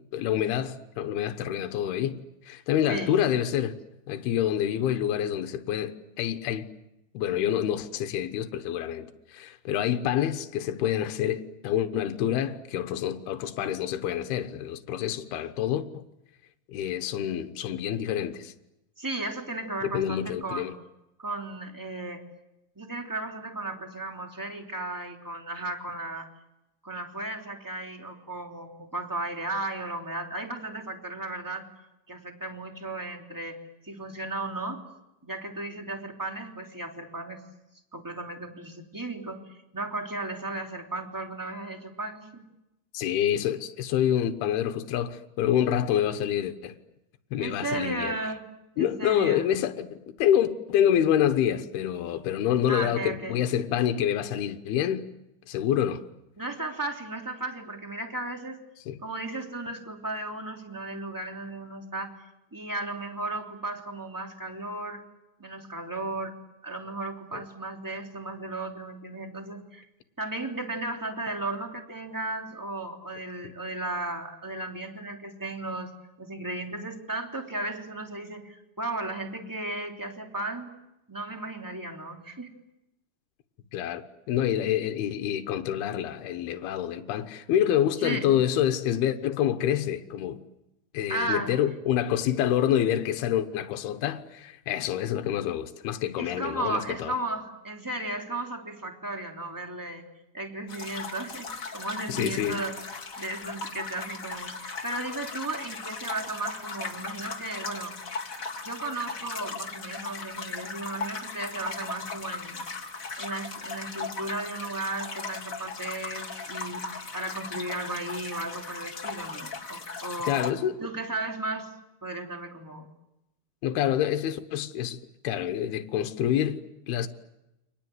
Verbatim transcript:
La humedad, la humedad te arruina todo ahí. También la altura debe ser. Aquí yo donde vivo hay lugares donde se puede, hay, hay, bueno, yo no, no sé si aditivos, pero seguramente. Pero hay panes que se pueden hacer a una altura que otros, no- otros panes no se pueden hacer. O sea, los procesos para todo eh, son, son bien diferentes. Sí, eso tiene que ver Depende mucho bastante del clima. con, con eh, eso tiene que ver bastante con la presión atmosférica y con, ajá, con la, con la fuerza que hay o con, o con cuánto aire hay o la humedad. Hay bastantes factores, la verdad, que afectan mucho entre si funciona o no. Ya que tú dices de hacer panes, pues sí, hacer panes es completamente un proceso químico. No a cualquiera le sale hacer pan. ¿Tú alguna vez has hecho pan? Sí, soy, soy un panadero frustrado, pero un rato me va a salir, me ¿En va a salir bien. serio? ¿En No, no, serio? me sa- tengo, tengo mis buenos días, pero, pero no, no he Ah, ok, logrado que voy a ok. hacer pan y que me va a salir bien. Seguro no. No es tan fácil, no es tan fácil, porque mira que a veces, Sí. como dices tú, no es culpa de uno, sino del lugar en donde uno está, y a lo mejor ocupas como más calor, menos calor, a lo mejor ocupas más de esto, más de lo otro, ¿me entiendes? Entonces, también depende bastante del horno que tengas o, o del, o de la, o del ambiente en el que estén los, los ingredientes. Es tanto que a veces uno se dice, wow, la gente que, que hace pan, no me imaginaría, ¿no? Claro, no, y, y- y controlar la, el levado del pan. A mí lo que me gusta de todo Sí. eso es, es ver cómo crece, como eh, Ah. meter una cosita al horno y ver que sale una cosota. Eso, eso es lo que más me gusta, más que Es comérmelo, como, más que es todo. como, en serio, es como satisfactorio, ¿no? Verle el crecimiento, como Sí, sentir eso sí. de esos que te hacen como... Pero dime tú, ¿en qué se basa más como, me imagino que, bueno, yo conozco más o menos de ingeniería, me imagino que ustedes se basan más como en, en la, en la estructura de un lugar, qué tan capaz es, y para construir algo ahí o algo por el estilo, ¿no? O, Claro, o eso, tú que sabes más, podrías darme como... no, claro, es, eso es, es, claro, de construir las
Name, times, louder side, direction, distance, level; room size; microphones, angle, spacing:
voice 1, 0.0-3.8 4.1-6.7 7.1-16.0 16.7-18.5 19.8-20.7 42.9-46.8 47.3-48.1 48.8-55.0 55.5-56.0 58.9-59.0 67.3-67.4 73.4-73.5 83.7-90.4 90.9-97.1 102.1-102.6 120.3-120.7 123.6-127.1, left 10 dB, 80° left, 3.1 m, -27 dB
voice 2, 19.0-20.7 21.2-22.2 22.7-26.3 26.8-31.7 32.1-33.6 33.8-34.8 35.2-37.4 37.9-42.4 47.4-48.4 48.7-49.4 52.7-53.4 56.4-58.6 59.0-62.1 62.5-65.0 65.4-66.4 66.6-69.9 70.2-75.9 76.2-80.7 81.1-82.5 88.0-88.2 91.1-91.5 96.2-100.1 100.3-102.8 103.2-108.0 108.6-112.6 113.2-116.8 117.1-120.4 120.8-121.7 122.0-122.9, right 2 dB, 5° right, 2.5 m, -35 dB
sound 1, 100.7-120.5, left 4 dB, 35° left, 1.3 m, -38 dB
29.5 x 25.5 x 7.9 m
omnidirectional pair, 4.5 m